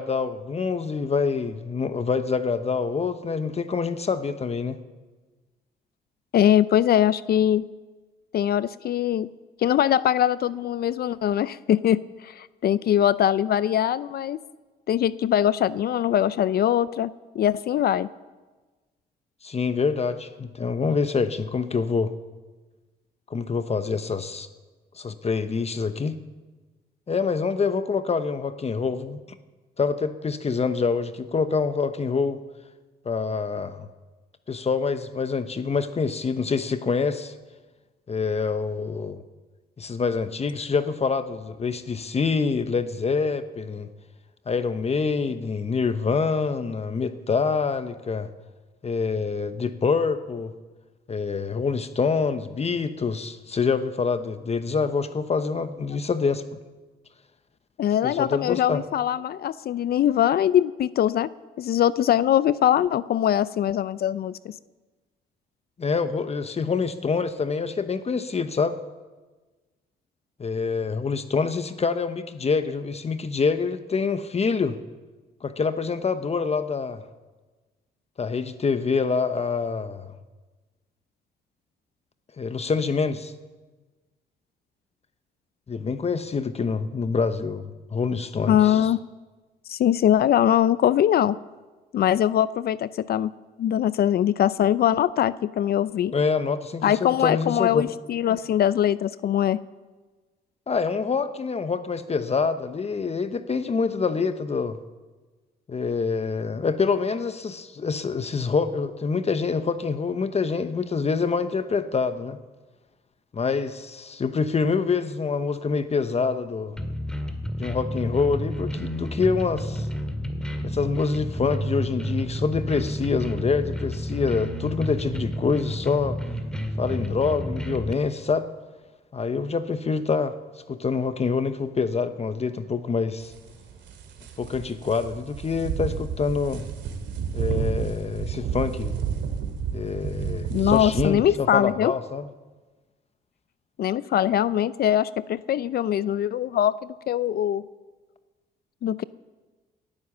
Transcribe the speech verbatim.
agradar alguns e vai, vai desagradar outros, né? Não tem como a gente saber também, né? É, pois é, acho que tem horas que, que não vai dar para agradar todo mundo mesmo, não, né? Tem que botar ali variado, mas tem gente que vai gostar de uma, não vai gostar de outra, e assim vai. Sim, verdade. Então vamos ver certinho como que eu vou, como que eu vou fazer essas, essas playlists aqui. É, mas vamos ver, eu vou colocar ali um rock and roll. Tava até pesquisando já hoje aqui, vou colocar um rock and roll para o pessoal mais, mais antigo, mais conhecido. Não sei se você conhece é, o, esses mais antigos. Você já ouviu falar dos A C/D C, Led Zeppelin, Iron Maiden, Nirvana, Metallica, é, The Purple, é, Rolling Stones, Beatles. Você já ouviu falar de, deles? Ah, eu acho que eu vou fazer uma lista dessa. É legal também, eu já ouvi falar mais assim de Nirvana e de Beatles, né? Esses outros aí eu não ouvi falar não, como é assim mais ou menos as músicas. É, esse Rolling Stones também eu acho que é bem conhecido, sabe? É, Rolling Stones, esse cara é o Mick Jagger. Esse Mick Jagger ele tem um filho com aquela apresentadora lá da, da Rede T V lá, a é, Luciana Gimenez. Ele é bem conhecido aqui no, no Brasil, Rolling Stones. Ah, sim, sim, legal. Não, nunca ouvi, não. Mas eu vou aproveitar que você está dando essas indicações e vou anotar aqui para me ouvir. É, anota sim. Aí como é, como é o estilo, assim, das letras, como é? Ah, é um rock, né? Um rock mais pesado ali. Aí depende muito da letra, do... É, é pelo menos esses, esses, esses rock... Tem muita gente, rock and roll, muita gente, muitas vezes é mal interpretado, né? Mas... Eu prefiro mil vezes uma música meio pesada do, de um rock and roll ali porque, do que umas, essas músicas de funk de hoje em dia que só deprecia as mulheres, deprecia tudo quanto é tipo de coisa, só fala em droga, em violência, sabe? Aí eu já prefiro estar escutando um rock and roll nem que for pesado, com as letras um pouco mais um pouco antiquadas, do que estar escutando é, esse funk. É, Nossa, xinga, nem me fala, viu? Mal, sabe? Nem me fale, realmente eu acho que é preferível mesmo, viu, o rock do que o, o do que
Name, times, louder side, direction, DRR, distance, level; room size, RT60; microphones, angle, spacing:
voice 1, 0.0-4.8 19.4-22.1 23.3-24.5 24.9-26.2 27.1-29.2 29.8-32.4 33.0-33.9 34.5-37.3 38.1-39.2 39.8-43.9 44.5-48.3 48.8-50.5 51.1-56.4 58.0-58.8 65.8-68.8 70.4-74.8 75.4-77.0 78.2-80.1 82.4-83.3 85.7-87.6 87.9-88.9 96.1-97.8 100.7-104.8 105.7-112.4 113.3-116.8 117.6-119.9 120.6-126.2 126.8-128.5 129.1-130.4 130.7-133.3 134.4-136.7 137.3-139.0 139.7-142.3, left 5 dB, 35° left, 10 dB, 1.0 m, -26 dB
voice 2, 6.3-7.6 8.3-9.3 9.6-14.4 14.9-18.1 57.8-61.3 61.6-64.6 88.5-89.0 89.7-91.4 91.9-93.3 93.6-96.1 96.8-99.6 140.5-141.9 143.8-147.6 148.8-149.0, left 10 dB, 60° left, 17 dB, 0.5 m, -22 dB
sound 1, 116.8-127.9, equal, 5° left, 2.2 m, -30 dB
sound 2, 133.2-141.1, right 7 dB, 75° right, 2.4 m, -31 dB
18.5 x 10.5 x 7.3 m, 1.3 s
cardioid pair, 75°, 18 cm